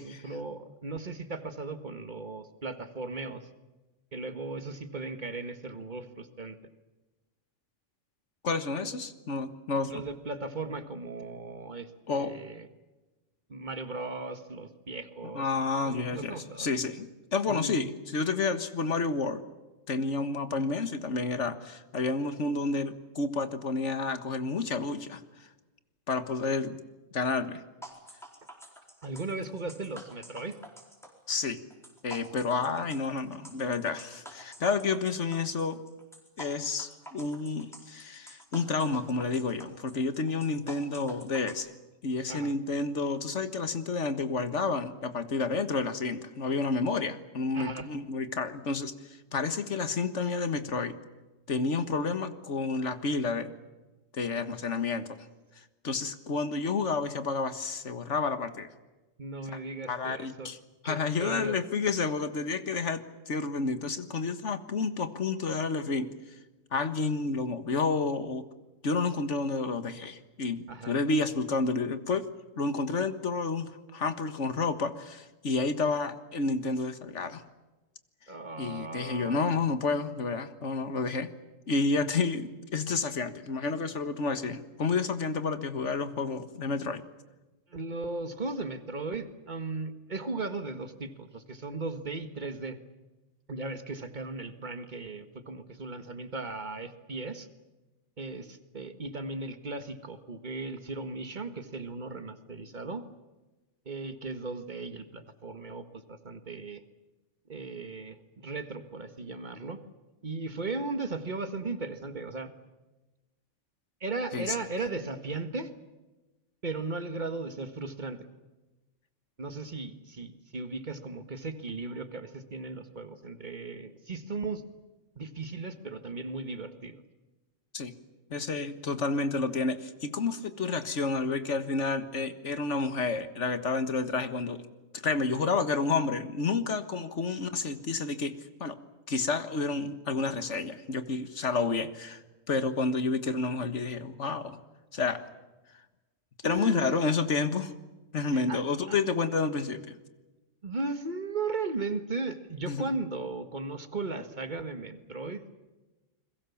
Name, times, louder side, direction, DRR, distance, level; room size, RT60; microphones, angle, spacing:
voice 1, 0.0-3.5 4.1-6.6 9.9-11.9 12.2-12.7 13.5-15.5 15.8-16.7 17.5-17.9 29.0-30.6 42.3-42.5 47.5-47.9 59.2-60.5 60.8-61.6 70.7-71.0 78.3-79.5 87.7-92.8 93.5-97.5 98.2-103.1 103.9-106.8 107.5-108.2 108.4-109.8 110.2-112.5 114.0-115.7 116.6-118.3 119.4-124.6 125.2-127.0 146.4-147.1 148.3-148.6 148.9-149.0 150.6-155.4, right 3 dB, 35° right, 9 dB, 1.8 m, -37 dB
voice 2, 8.4-10.0 12.1-12.4 15.2-19.4 19.9-25.2 26.1-26.8 27.1-27.6 31.3-31.6 32.0-35.8 36.4-41.7 42.0-48.9 49.3-51.0 51.5-53.5 54.1-55.0 55.8-58.7 59.9-60.6 60.8-66.1 66.7-68.4 68.8-72.3 72.6-77.4 78.6-81.3 81.7-87.0 114.3-114.6 127.7-127.9 128.3-134.6 134.9-138.3 138.6-138.8 139.1-142.2 142.5-144.6 144.9-145.2 146.4-147.7 148.1-150.0 152.7-152.9, left 4 dB, 65° left, 10 dB, 1.8 m, -30 dB
sound 1, 27.8-41.5, equal, ahead, 4.4 m, -48 dB
29.0 x 21.5 x 7.2 m, 1.1 s
omnidirectional pair, 1.3 m